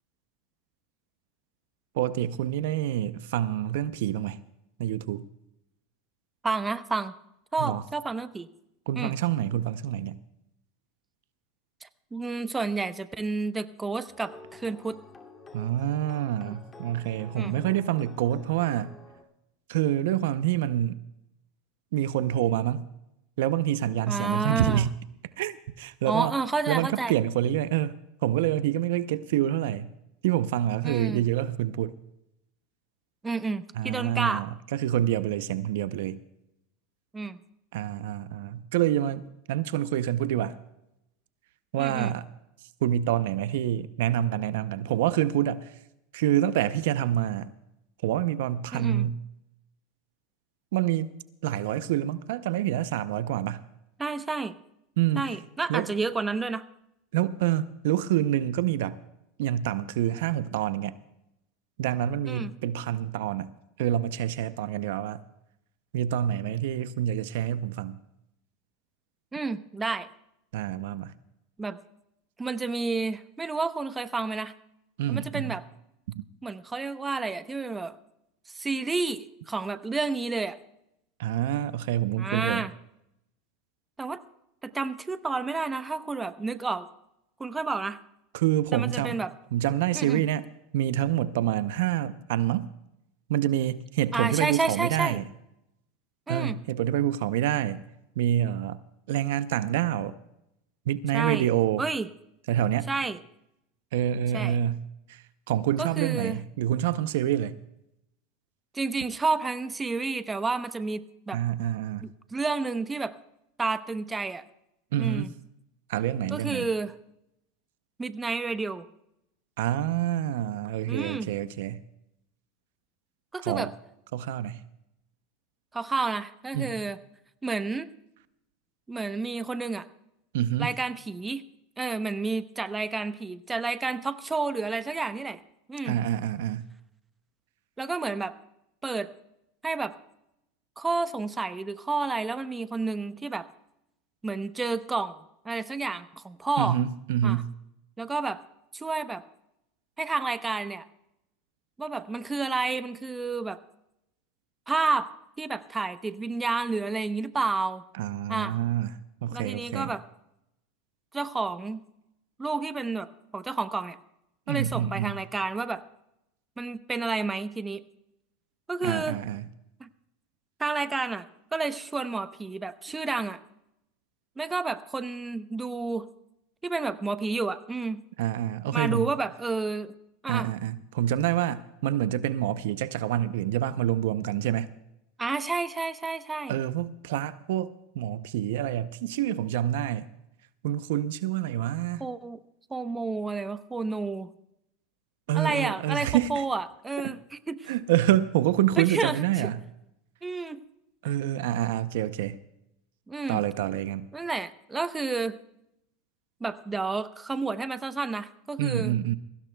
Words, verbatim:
ปกติคุณนี่ได้ฟังเรื่องผีบ้างไหมใน YouTube ฟังนะฟังชอบหรอชอบฟังเรื่องผีคุณอืมฟังช่องไหนคุณฟังช่องไหนเนี่ยอืมส่วนใหญ่จะเป็น The Ghost กับคืนพุธอ่าโอเคผมไม่ค่อยอืมได้ฟัง The Ghost เพราะว่าคือด้วยความที่มันมีคนโทรมามั้งแล้วบางทีสัญญาณอ่เสียงไม่ค่อยดี า แล้วก็อ๋อเออเข้าใจเข้าใจแล้วมันก็เปลี่ยนคนเรื่อยๆเออผมก็เลยบางทีก็ไม่ค่อยเก็ตฟิลเท่าไหร่ที่ผมฟังอะก็คืออืมเยอะๆก็คือคุณพุทธอืมอืมอ่พี่ต้นกล้าาก็คือคนเดียวไปเลยเสียงคนเดียวไปเลยอืมอ่าอ่าอ่าก็เลยจะมางั้นชวนคุยกันพุทธดีกว่า ว่าอืมอืมคุณมีตอนไหนไหมที่แนะนำกันแนะนำกันผมว่าคืนพุธอ่ะคือตั้งแต่พี่แกทำมาผมว่ามันมีประมาณพันอืมอืมมันมีหลายร้อยคืนแล้วมั้งถ้าจะไม่ผิดนะสามร้อยกว่าป่ะใช่ใช่อืมใช่น่าแล้วอาจจะเยอะกว่านั้นด้วยนะแล้วเออแล้วคืนหนึ่งก็มีแบบอย่างต่ำคือห้าหกตอนอย่างเงี้ยดังนั้นมันมีอืมเป็นพันตอนอ่ะเออเรามาแชร์แชร์ตอนกันดีกว่าว่ามีตอนไหนไหมที่คุณอยากจะแชร์ให้ผมฟังอืมได้อ่าว่ามาแบบมันจะมีไม่รู้ว่าคุณเคยฟังไหมนะอืมอืมมันจะเป็นแบบเหมือนเขาเรียกว่าอะไรอะที่เป็นแบบซีรีส์ของแบบเรื่องนี้เลยอะอ่าโอเคผมคุ้อ่นๆอยู่า แต่ว่าแต่จำชื่อตอนไม่ได้นะถ้าคุณแบบนึกออกคุณค่อยบอกนะคือผแต่มจมันจะเป็นแบบำผมจำได้อืมอืมซีรีส์เนี่ยมีทั้งหมดประมาณห้าอันมั้งมันจะมีเหตุผอ่าลที่ไปใช่ใช่ภูเขาไม่ได้ใช่ใช่เอออืมเหตุผลที่ไปภูเขาไม่ได้มีเอ่อแรงงานต่างด้าว ใช่ Midnight Radio เอ้ยแถวๆเนี้ยใช่เออเออใช่เออของคุณก็คือชอบเรื่องไหนหรือคุณชอบทั้งซีรีส์เลยจริงๆชอบทั้งซีรีส์แต่ว่ามันจะมีแบอ่าบอ่าอ่าเรื่องหนึ่งที่แบบตาตึงใจอ่ะอืมฮึอืมอ่าเรื่องไหนเรื่องไหนก็คือ Midnight Radio อ่าโอเคโออืมเคโอเคขอก็คือแบบ คร่าวๆหน่อยคร่าวๆนะก็คืออืมเหมือนเหมือนมีคนหนึ่งอะอืมฮึรายการผีเออเหมือนมีจัดรายการผีจัดรายการทอล์กโชว์หรืออะไรสักอย่างนี่แหละอืมอ่าอ่าอ่าอ่าแล้วก็เหมือนแบบเปิดให้แบบข้อสงสัยหรือข้ออะไรแล้วมันมีคนหนึ่งที่แบบเหมือนเจอกล่องอะไรสักอย่างของพ่ออืมฮึอืมอ่ะฮึ แล้วก็แบบช่วยแบบให้ทางรายการเนี่ยว่าแบบมันคืออะไรมันคือแบบ ภาพที่แบบถ่ายติดวิญญาณหรืออะไรอย่างนี้หรือเปล่าอ่อ่ะาโอแล้วทีเคโอเคนี้ก็แบบเจ้าของลูกที่เป็นแบบของเจ้าของกล่องเนี่ยก็อืเลยส่งไปมอืมอืมทางรายการว่าแบบมันเป็นอะไรไหมทีนี้ก็คืออ่าอ่าอ่าทางรายการอ่ะก็เลยชวนหมอผีแบบชื่อดังอ่ะไม่ก็แบบคนดูที่เป็นแบบหมอผีอยู่อ่ะอืมอ่าอ่าโอเคผมมาดูว่าแบบเอออ่ะอ่าอ่าอ่าผมจำได้ว่ามันเหมือนจะเป็นหมอผีจากจักรวาลอื่นๆใช่ปะมารวมๆกันใช่ไหมอ่าใช่ใช่ใช่ใช่เออพวกพระพวกหมอผีอะไรอะที่ชื่อผมจำได้คุณคุณชื่อว่าอะไรวะโคโคโมอะไรวะโคโน เอออะไรเออเออ อ่ะอะไรโคโค่อ่ะเออ เออผมก็คุ้นๆอยู่สักอย่างชื่อจำไม่ได้อ่ะอืมเออเอออ่าอ่าอ่าโอเคโอเคอืมต่อเลยต่อเลยกันนั่นแหละแล้วคือแบบเดี๋ยวขมวดให้มันสั้นๆนะก็คือ อืมอืมอืม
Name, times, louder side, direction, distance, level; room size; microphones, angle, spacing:
voice 1, 1.9-4.4 4.8-5.3 7.6-7.8 8.9-10.1 15.5-19.0 19.7-21.0 21.9-22.9 23.4-24.9 25.4-26.3 26.7-29.9 30.2-31.9 33.7-36.2 37.7-39.2 39.5-40.5 41.7-42.2 42.8-45.7 46.1-47.5 48.0-49.2 50.7-51.1 51.4-53.6 55.0-55.3 55.7-55.9 57.1-59.0 59.4-60.9 61.8-63.5 63.8-65.2 65.9-68.0 70.5-71.1 75.0-75.5 81.2-82.7 88.3-89.2 89.5-90.4 90.7-92.7 93.3-95.2 96.3-97.8 98.2-98.8 99.1-100.2 100.9-101.8 102.5-102.9 103.9-104.8 105.1-107.6 111.3-112.1 114.9-115.3 115.9-116.7 119.6-121.8 123.4-123.7 124.1-124.6 126.5-126.7 130.3-130.7 135.9-136.7 146.6-147.5 158.0-159.9 164.5-165.2 168.8-169.4 178.2-179.1 180.3-184.7 186.5-190.1 190.6-192.1 195.3-196.4 197.0-197.1 197.7-199.6 201.0-202.4 203.3-204.1 208.6-209.2, right 12 dB, 75° right, 0.6 m, -27 dB
voice 2, 6.4-7.1 7.5-8.5 8.9-9.1 11.8-15.0 16.5-16.6 17.4-17.5 24.1-24.9 26.1-27.1 30.8-31.2 33.2-34.5 37.1-37.4 41.8-42.1 48.7-49.1 54.0-54.5 55.2-56.6 62.3-62.5 69.3-70.1 71.6-71.8 72.4-74.5 75.1-75.6 76.4-78.0 78.5-80.6 82.2-82.7 84.0-84.2 84.6-86.9 87.4-88.0 88.7-89.3 89.9-90.2 94.1-95.2 96.3-96.6 101.1-101.5 101.8-102.1 102.9-103.2 104.3-104.6 105.8-106.4 108.7-111.4 112.0-113.1 113.6-114.4 115.0-115.3 116.3-116.9 118.0-118.9 120.9-121.3 123.3-123.7 125.7-127.0 127.4-127.9 128.9-129.9 130.6-131.4 131.8-135.4 135.7-136.0 137.8-138.3 138.8-139.1 139.6-139.9 140.8-143.5 144.2-146.8 147.2-147.4 148.0-148.4 148.7-149.2 150.0-150.9 151.8-153.6 154.7-155.1 155.4-157.8 158.3-158.6 159.3-160.0 161.1-161.8 162.4-164.0 164.5-165.8 166.6-167.8 168.7-169.2 169.8-169.9 170.6-171.3 171.5-173.4 174.4-176.0 176.6-178.0 178.7-179.9 180.2-180.5 185.2-186.6 192.0-192.4 192.7-194.3 195.3-197.7 198.8-199.5 200.2-200.6 203.1-203.4 204.1-205.4 206.4-208.9, right 4 dB, 15° right, 0.8 m, -30 dB
The Lair, 14.1-19.2, left 3 dB, 20° left, 2.4 m, -49 dB
22.0 x 16.5 x 2.3 m
hypercardioid pair, 105°, 0 cm